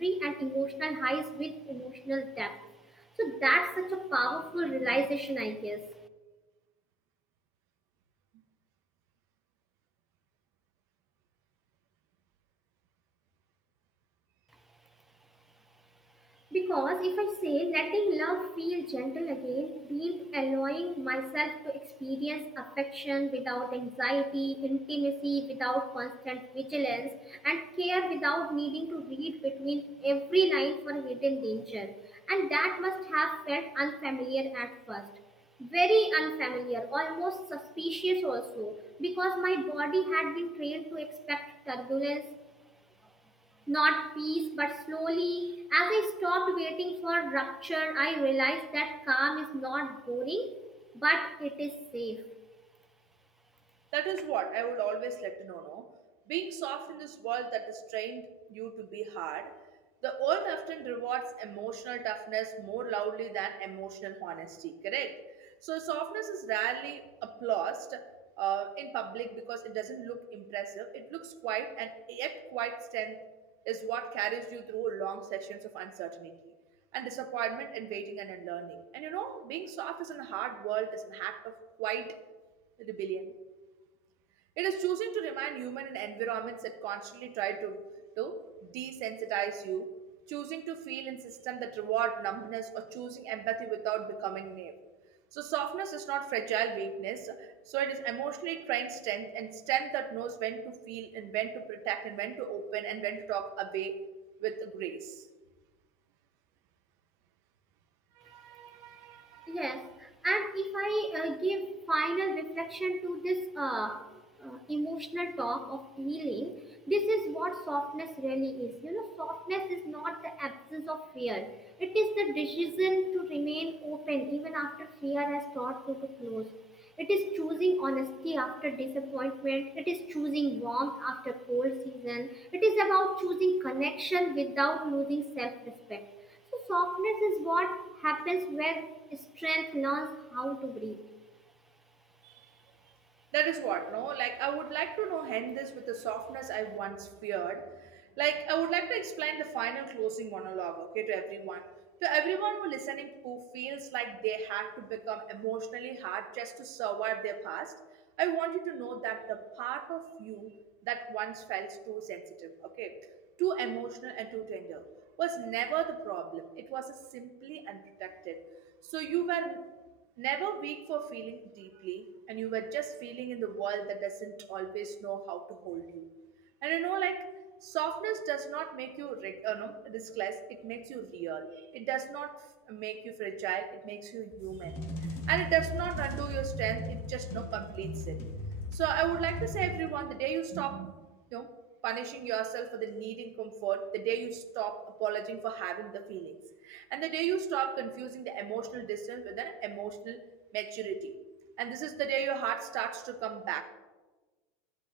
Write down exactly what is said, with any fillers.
and emotional highs with emotional depth. So that's such a powerful realization, I guess. Because if I say letting love feel gentle again means allowing myself to experience affection without anxiety, intimacy without constant vigilance, and care without needing to read between every line for hidden danger. And that must have felt unfamiliar at first. Very unfamiliar, almost suspicious also, because my body had been trained to expect turbulence, not peace, but slowly, as I stopped waiting for rupture, I realized that calm is not boring, but it is safe. That is what I would always like to know. No? Being soft in this world that has trained you to be hard, the world often rewards emotional toughness more loudly than emotional honesty, correct? So, softness is rarely applauded uh, in public because it doesn't look impressive. It looks quiet, and yet, quiet strength is what carries you through long sessions of uncertainty and disappointment and waiting and unlearning. And you know, being soft is in a hard world is an act of quiet rebellion. It is choosing to remain human in environments that constantly try to, to desensitize you, choosing to feel in systems that reward numbness, or choosing empathy without becoming naive. So softness is not fragile weakness, so it is emotionally trained strength and strength that knows when to feel and when to protect and when to open and when to talk away with grace. Yes, and if I uh, give final reflection to this uh, uh, emotional talk of healing, this is what softness really is. You know, softness is not the absence of fear, it is the decision to remain open even after fear has taught you to close. It is choosing honesty after disappointment. It is choosing warmth after cold season. It is about choosing connection without losing self respect. So, softness is what happens when strength learns how to breathe. That is what, no? Like, I would like to know end this with the softness I once feared. Like, I would like to explain the final closing monologue, okay, to everyone. To everyone who listening who feels like they had to become emotionally hard just to survive their past, I want you to know that the part of you that once felt too sensitive, okay, too emotional and too tender, was never the problem. It was simply unprotected. So you were never weak for feeling deeply, and you were just feeling in the world that doesn't always know how to hold you. And you know, like softness does not make you re- uh, no, riskless, it makes you real. It does not f- make you fragile, it makes you human. And it does not undo your strength, it just no completes it. So I would like to say, everyone, the day you stop, you know, punishing yourself for the needing comfort, the day you stop apologizing for having the feelings, and the day you stop confusing the emotional distance with an emotional maturity. And this is the day your heart starts to come back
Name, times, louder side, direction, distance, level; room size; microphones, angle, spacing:
voice 1, 0.0-2.7 3.2-5.9 16.5-35.1 35.6-42.3 43.7-50.6 50.9-52.3 109.5-116.5 116.9-126.5 127.0-136.1 136.5-141.0, right 1 dB, 5° right, 0.5 m, -31 dB
voice 2, 53.9-55.9 56.3-59.5 60.0-68.1 68.4-73.2 73.7-76.5 76.9-82.2 82.8-83.3 84.6-87.8 88.2-88.4 88.7-89.9 90.3-94.7 95.3-104.0 104.4-105.2 108.2-109.7 142.2-142.3 143.3-151.7 152.0-157.7 158.2-160.5 160.8-162.9 163.4-164.8 165.2-168.4 168.8-169.7 170.2-176.1 176.6-177.3 177.6-188.2 188.7-191.0 191.3-191.5 191.8-200.2 200.5-201.1 201.6-203.6, right 10 dB, 40° right, 0.9 m, -35 dB
sound 1, 184.3-190.3, left 2 dB, 30° left, 1.4 m, -38 dB
14.5 x 10.0 x 2.7 m
supercardioid pair, 175°, 8 cm